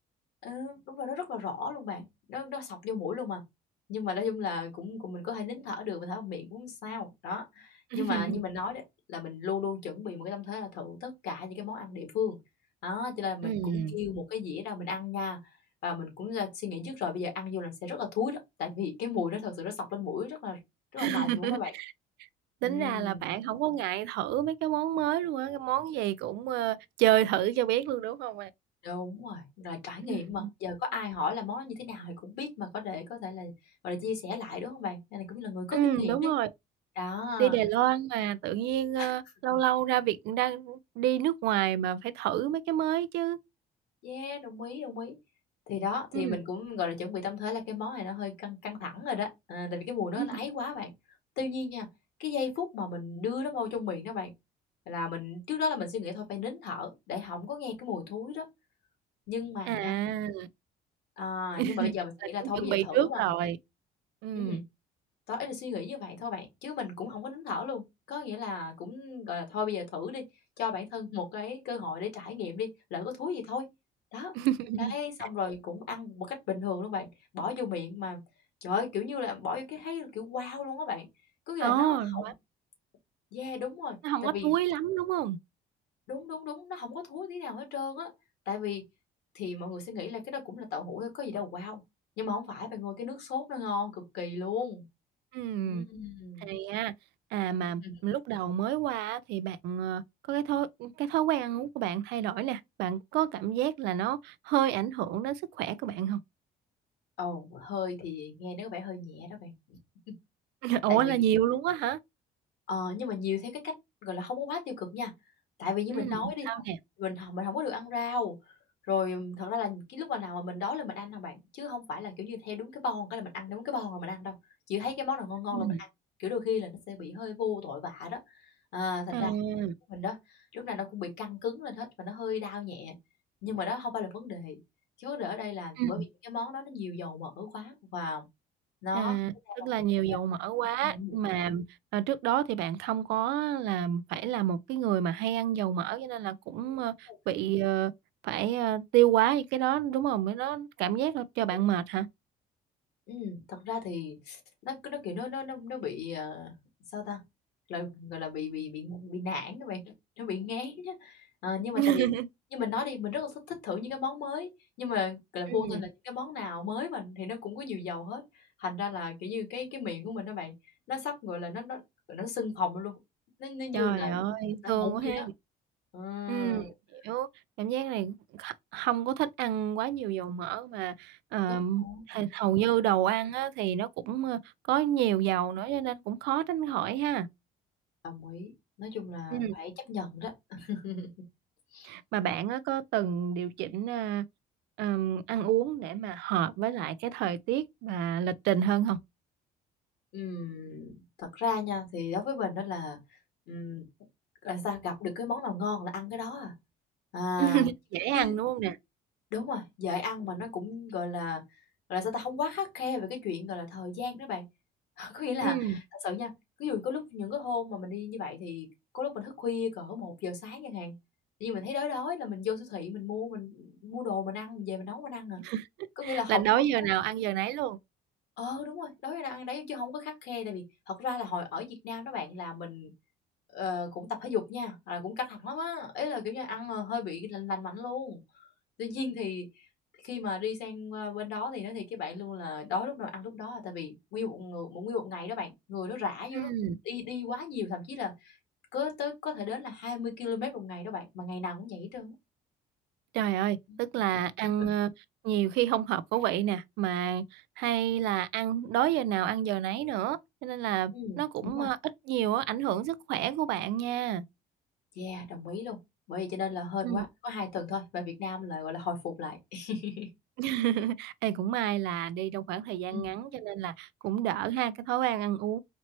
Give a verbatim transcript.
Ờ, đúng rồi, nó rất là rõ luôn bạn, nó nó xộc vô mũi luôn mà. Nhưng mà nói chung là cũng cũng mình có thể nín thở được, mình thở bằng miệng cũng hông sao, đó. Nhưng mà như mình nói đấy, là mình luôn luôn chuẩn bị một cái tâm thế là thử tất cả những cái món ăn địa phương. Đó, cho nên là mình cũng Ừm. kêu một cái dĩa ra mình ăn nha, và mình cũng, ơ, suy nghĩ trước rồi, bây giờ ăn vô là sẽ rất là thúi đó, tại vì cái mùi nó thật sự nó xộc lên mũi rất là rất là nồng luôn á bạn. Tính ra là Ừm. bạn hổng có ngại thử mấy cái món mới luôn á, cái món gì cũng, ơ, chơi thử cho biết luôn, đúng hông bạn? Đúng rồi, rồi trải nghiệm mà, Ừm. giờ có ai hỏi là món đó như thế nào thì cũng biết mà có để có thể là, gọi là, chia sẻ lại, đúng hông bạn? Nên là cũng là người có kinh Ừm, nghiệm đúng đấy. rồi. Đó. Đi Đài Loan mà, tự nhiên, ơ, lâu lâu ra Việt ra đi nước ngoài mà phải thử mấy cái mới chứ. Yeah, đồng ý, đồng ý. Thì đó, thì Ừm. mình cũng, gọi là, chuẩn bị tâm thế là cái món này nó hơi căng căng thẳng rồi đó, ờ, tại vì cái mùi nó nó ấy quá bạn. Tuy nhiên nha, cái giây phút mà mình đưa nó vô trong miệng đó bạn, là mình trước đó là mình suy nghĩ thôi phải nín thở để hổng có nghe cái mùi thúi đó. Nhưng mà nha À. à, nhưng mà bây giờ mình suy Là nghĩ là cũng thôi bây chuẩn giờ bị thử trước rồi. rồi. Ừm. Ừm, đó, ý là suy nghĩ như vậy thôi bạn, chứ mình cũng hổng có nín thở luôn. Có nghĩa là cũng, gọi là, thôi bây giờ thử đi, cho bản thân một cái cơ hội để trải nghiệm đi, lỡ có thúi thì thôi. Đó, cái xong rồi cũng ăn một cách bình thường luôn bạn, bỏ vô miệng mà, trời ơi, kiểu như là, bỏ vô cái thấy, kiểu, wow luôn á bạn. Có nghĩa là nó Ờ, hổng quá yeah, đúng rồi, Nó hông tại có vì thúi lắm, đúng hông? Đúng, đúng, đúng, nó hổng có thúi tí nào hết trơn á. Tại vì thì mọi người sẽ nghĩ là cái đó cũng là tàu hũ thôi, có gì đâu wow, nhưng mà hổng phải bạn ơi, cái nước sốt nó ngon cực kỳ luôn. Ừm, Ừm. hay á. À, mà Ừm. lúc đầu mới qua á thì bạn, ờ, có cái thói cái thói quen ăn uống của bạn thay đổi nè, bạn có cảm giác là nó hơi ảnh hưởng đến sức khỏe của bạn hông? Ồ, hơi thì nghe nó có vẻ hơi nhẹ đó bạn. Tại Ủa, là vì nhiều luôn á hả? Ờ, nhưng mà nhiều theo cái cách, gọi là, hông có quá tiêu cực nha. Tại vì như mình Ừm, nói đi, sao nè? mình hổng mình hổng có được ăn rau, rồi thật ra là cái lúc mà nào mà mình đói là mình ăn à bạn, chứ hông phải là, kiểu như, theo đúng cái bon cái là mình ăn, đúng cái bon là mình ăn đâu. Chỉ thấy cái món nào ngon ngon là mình Ừm. ăn, kiểu, đôi khi là nó sẽ bị hơi vô tội vạ đó. À, thành ra À. của mình đó, lúc nào nó cũng bị căng cứng lên hết và nó hơi đau nhẹ, nhưng mà đó hông phải là vấn đề. Cái vấn đề ở đây là bởi Ừm. vì những cái món đó nó nhiều dầu mỡ quá và nó À, tức là nhiều dầu mỡ quá, mà, ờ, trước đó thì bạn không có là phải là một cái người mà hay ăn dầu mỡ cho nên là cũng, ơ, bị, ờ, phải, ơ, tiêu hóa những cái đó, đúng hông? Với nó cảm giác là cho bạn mệt hả? Ừm, thật ra thì nó cứ nó, kiểu, nó nó nó nó bị, ờ, sao ta, gọi gọi là, bị bị bị bị nản đó bạn, nó bị ngán á. Ờ, nhưng mà tại vì như mình nói đi, mình rất là thích thích thử những cái món mới, nhưng mà, gọi là, vô tình Ừm. là những cái món nào mới mà thì nó cũng có nhiều dầu hết, thành ra là, kiểu như, cái cái miệng của mình á bạn, nó sắp, gọi là, nó nó, gọi, nó sưng phồng lên luôn, nó nó như Trời là ơi, đau thương bụng quá vậy ha! đó. Ờ. Ừm, hiểu, cảm giác này kh hông có thích ăn quá nhiều dầu mỡ mà, Đúng ờm, rồi. h hầu như đồ ăn á thì nó cũng, ơ, có nhiều dầu nữa cho nên cũng khó tránh khỏi ha. Đồng ý, nói chung là Ừm. phải chấp nhận đó. Mà bạn á có từng điều chỉnh, a, ờm, ăn uống để mà hợp với lại cái thời tiết và lịch trình hơn hông? Ừm, thật ra nha, thì đối với mình á là, ừm, là sao, gặp được cái món nào ngon là ăn cái đó à. À, Dễ chứ ăn, đúng hông nè? đúng rồi, dễ ăn mà nó cũng, gọi là, gọi là, sao ta, hông quá khắt khe về cái chuyện, gọi là, thời gian đó bạn. Có nghĩa là Ừm. thật sự nha, ví dụ có lúc những cái hôm mà mình đi như vậy thì có lúc mình thức khuya cỡ một giờ sáng chẳng hạn, tự nhiên mình thấy đói đói là mình vô siêu thị mình mua mình mua đồ mình ăn, về mình nấu mình ăn à. Có nghĩa là Là hổng có đói giờ nào ăn giờ nấy luôn? Ờ, đúng rồi, đói giờ nào ăn đấy chứ hông có khắt khe, tại vì thật ra là hồi ở Việt Nam đó bạn là mình, ờ, cũng tập thể dục nha, là cũng căng thẳng lắm á, ý là, kiểu như, ăn, ờ, hơi bị lành lành mạnh luôn. Tuy nhiên thì khi mà đi sang, ơ, bên đó thì nói thiệt với bạn luôn là đói lúc nào ăn lúc đó à, tại vì nguyên một người một nguyên một ngày đó bạn, người nó rã vô đó, Ừm. đi đi quá nhiều, thậm chí là có tới có thể đến là hai mươi ki-lô-mét một ngày đó bạn, mà ngày nào cũng vậy hết trơn á. Trời ơi, tức là ăn, ơ, nhiều khi hông hợp khẩu vị nè, mà hay là ăn đói giờ nào ăn giờ nấy nữa, cho nên là Ừm, nó đúng cũng, rồi. ơ, ít nhiều á ảnh hưởng sức khỏe của bạn nha. Yeah, đồng ý luôn, bởi vậy cho nên là hên Ừm. quá, có hai tuần thôi, về Việt Nam là, gọi là, hồi phục lại. Ê, cũng may là đi trong khoảng thời gian Ừm. ngắn cho nên là cũng đỡ ha, cái thói quen ăn uống.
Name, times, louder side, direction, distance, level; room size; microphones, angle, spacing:
voice 1, 0.4-3.4 3.9-8.8 9.1-12.4 12.8-15.4 15.8-20.6 20.9-21.7 22.6-23.2 28.8-33.5 33.8-36.3 37.0-37.6 39.0-39.1 44.0-45.2 45.7-50.9 51.4-51.9 52.2-54.3 54.9-58.5 59.3-59.9 61.2-63.2 64.3-64.6 65.3-70.3 70.6-73.7 74.1-74.3 74.8-77.1 77.3-78.2 78.6-81.1 81.5-82.2 83.3-84.5 86.1-88.1 88.5-88.8 89.3-91.8 92.2-94.8 95.6-96.4 97.8-97.9 107.2-109.5 110.9-111.2 112.7-113.7 114.0-115.1 115.6-116.6 117.0-118.6 118.9-124.3 124.7-125.9 126.2-129.4 129.9-133.0 133.4-134.6 135.0-138.2 138.8-139.2 139.5-139.7 140.1-140.2 140.8-141.2 147.1-147.2 151.5-151.6 153.1-154.4 154.6-156.6 156.9-157.2 157.7-162.1 162.5-164.5 164.8-170.5 170.9-171.8 172.1-173.0 173.4-174.2 174.6-175.2 175.9-176.7 181.5-182.2 188.0-188.5 188.8-191.1 191.7-191.9 200.1-203.2 203.5-203.9 204.4-206.5 207.1-207.7 208.1-208.3 209.3-211.6 211.9-214.4 215.0-216.3 216.6-218.7 218.9-220.9 221.4-225.4 226.0-226.5 228.4-232.9 233.5-238.2 238.8-239.7 240.0-246.5 246.8-248.4 248.7-252.2 254.6-254.7 260.9-261.7 265.0-265.8 266.1-270.1 272.9-273.1, left 5 dB, 80° left, 2.0 m, -35 dB
voice 2, 7.9-8.4 13.4-14.0 21.0-21.9 22.6-28.5 30.0-30.5 35.7-36.5 37.4-43.4 46.1-46.4 50.2-50.4 59.7-60.5 61.6-61.9 62.4-63.6 64.2-64.6 74.3-74.9 81.6-82.3 84.0-85.4 95.3-95.9 96.4-96.9 97.3-100.0 100.3-106.2 110.6-112.0 115.9-116.2 116.5-116.8 125.5-125.8 129.1-129.7 135.8-136.0 138.9-141.6 141.9-147.9 148.2-152.1 161.8-162.3 165.5-165.8 173.7-175.3 176.3-176.6 176.9-177.3 177.6-184.4 184.7-187.3 189.3-189.5 191.8-194.2 194.8-199.0 207.4-208.8 215.4-215.8 225.4-227.8 246.3-246.8 253.1-254.9 255.2-261.8 262.1-264.2 266.8-267.0 270.4-275.6, right 12 dB, 85° right, 0.4 m, -29 dB
4.2 x 2.9 x 2.9 m
cardioid pair, 110°, 17 cm